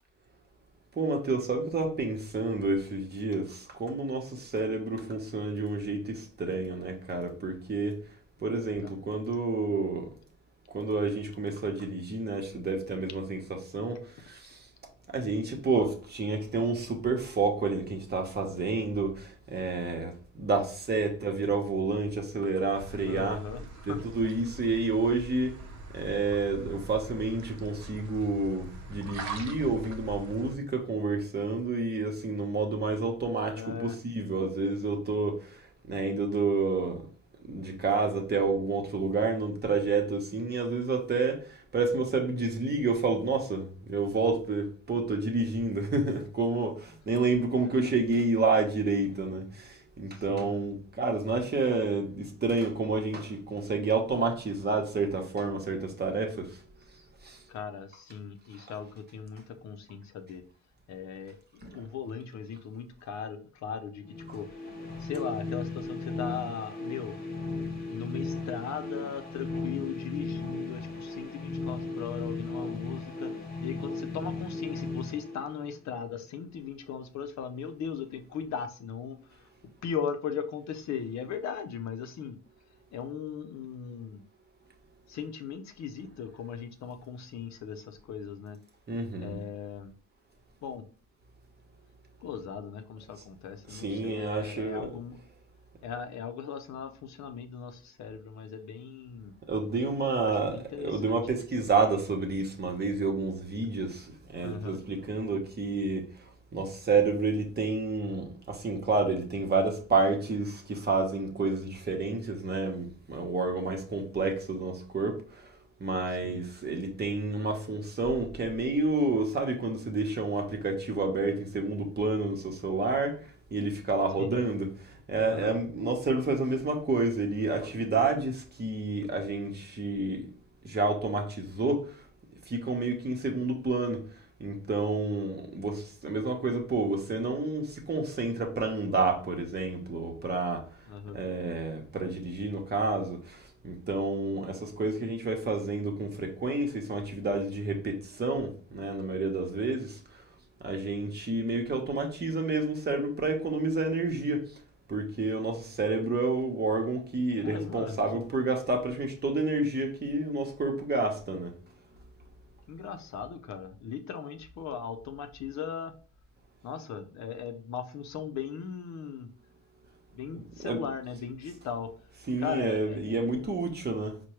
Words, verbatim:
Pô, Matheus, sabe o que eu tava pensando esses dias? Como o nosso cérebro funciona de um jeito estranho, né, cara? Porque, por exemplo, quando, quando a gente começou a dirigir, né, acho que deve ter a mesma sensação, a gente, pô, tinha que ter um super foco ali no que a gente tava fazendo, é, dar seta, virar o volante, acelerar, frear, Aham. ter tudo isso. E aí hoje é, eu facilmente consigo dirigir ouvindo uma música, conversando e assim, no modo mais automático É, possível. Às vezes eu tô, né, indo do, de casa até algum outro lugar, no trajeto assim, e às vezes até parece que meu cérebro desliga, eu falo, nossa, eu volto, pra- pô, tô dirigindo. Como, nem lembro como que eu cheguei lá à direita, né? Então, cara, você não acha estranho como a gente consegue automatizar de certa forma certas tarefas? cara, sim, isso é algo que eu tenho muita consciência de. É, o volante é um exemplo muito caro, claro, de que, tipo, sei lá, aquela situação que você tá, meu, numa estrada, tranquilo, dirigindo, a, tipo, cento e vinte quilômetros por hora, ouvindo uma música, e aí quando você toma consciência que você está numa estrada a cento e vinte quilômetros por hora, você fala, meu Deus, eu tenho que cuidar, senão o pior pode acontecer. E é verdade, mas assim, é um, um sentimento esquisito como a gente toma consciência dessas coisas, né? Uhum. É, bom, gozado, né? Como isso acontece, eu não Sim, sei. eu acho. É, é algo, é, é algo relacionado ao funcionamento do nosso cérebro, mas é bem, Eu dei eu acho bem uma, eu dei uma interessante. pesquisada sobre isso uma vez em alguns vídeos, é, Aham, explicando que nosso cérebro ele tem, assim, claro, ele tem várias partes que fazem coisas diferentes, né? É o órgão mais complexo do nosso corpo, sim. mas ele tem uma função que é meio, sabe quando você deixa um aplicativo aberto em segundo plano no seu celular e ele fica lá Sim. rodando? É, é, Aham, nosso cérebro faz a mesma coisa, ele, atividades que a gente já automatizou ficam meio que em segundo plano. Então, você, a mesma coisa, pô, você não se concentra para andar, por exemplo, ou para aham. para dirigir, no caso. Então, essas coisas que a gente vai fazendo com frequência, e são atividades de repetição, né, na maioria das vezes, a gente meio que automatiza mesmo o cérebro para economizar energia, porque o nosso cérebro é o órgão que ele é Exato. responsável por gastar praticamente toda a energia que o nosso corpo gasta, né? Que engraçado, cara. Literalmente, tipo, automatiza. Nossa, é, é uma função bem, bem É, celular, né? Bem digital. sim, Cara, é, é, e é muito útil, né?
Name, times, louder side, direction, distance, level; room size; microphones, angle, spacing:
voice 1, 1.0-8.0 8.4-10.1 10.7-14.6 15.1-23.4 23.9-25.6 25.9-35.6 35.9-37.1 37.4-56.6 57.2-57.4 61.6-61.7 88.9-89.3 93.7-94.9 99.5-106.1 106.5-115.5 115.8-124.7 125.1-130.3 130.6-132.0 132.5-134.0 134.4-140.6 141.1-150.0 150.6-154.5 154.9-161.5 170.6-170.8 172.3-174.2, right 3 dB, 35° right, 0.9 m, -29 dB
voice 2, 8.5-8.9 23.0-24.0 33.5-34.0 47.6-47.7 50.1-50.7 57.5-60.4 60.9-64.5 65.0-67.2 67.9-79.5 79.8-82.4 82.9-84.2 85.1-88.6 89.2-89.9 90.6-90.8 92.2-95.2 95.8-99.3 100.2-101.2 104.4-104.8 116.2-116.4 124.2-124.4 125.2-125.6 140.9-141.2 157.4-158.0 162.7-165.9 166.6-169.3 170.1-171.9 172.4-173.0 173.3-173.4, left 7 dB, 65° left, 0.5 m, -38 dB
sound 1, 22.7-30.6, right 2 dB, 65° right, 0.6 m, -42 dB
sound 2, 64.0-76.0, left 3 dB, 30° left, 1.2 m, -36 dB
4.5 x 2.2 x 3.0 m
cardioid pair, 90°, 30 cm